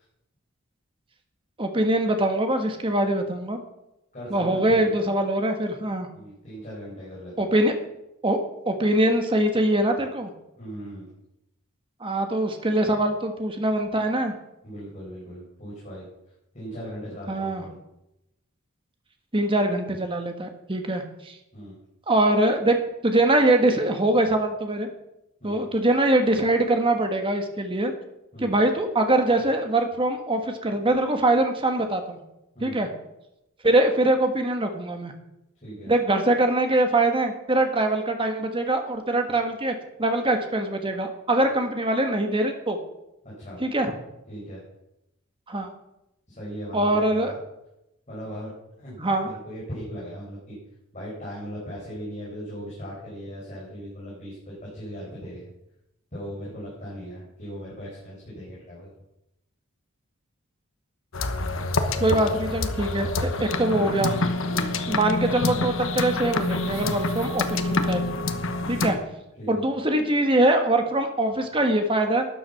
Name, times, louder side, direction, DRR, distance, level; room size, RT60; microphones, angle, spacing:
voice 1, 1.6-3.6 4.3-6.1 7.4-7.7 8.2-8.4 8.6-10.3 12.0-14.3 17.3-17.6 19.3-21.4 22.1-22.8 23.0-24.9 25.4-27.9 28.4-32.2 32.6-32.9 33.6-35.1 35.9-39.7 40.0-42.8 43.6-43.9 45.5-45.7 46.7-47.3 49.0-49.3 62.0-64.2 64.9-68.2 68.7-69.0 69.5-72.3, right 1 dB, 25° right, 5 dB, 1.5 m, -23 dB
voice 2, 4.1-5.0 6.1-7.5 10.6-11.1 14.6-16.1 16.5-17.8 21.5-21.7 25.4-25.6 28.3-28.5 32.5-32.8 35.6-35.9 43.2-43.6 44.3-44.6 46.3-47.4 48.1-50.6 50.9-55.5 56.1-58.9 62.0-62.2 63.6-63.9 64.4-64.7 68.7-69.0 69.4-69.5, equal, 30° left, -7 dB, 5.0 m, -38 dB
sound 1, 61.1-68.9, left 2 dB, 60° left, 1.1 m, -27 dB
12.5 x 9.9 x 5.8 m, 0.88 s
head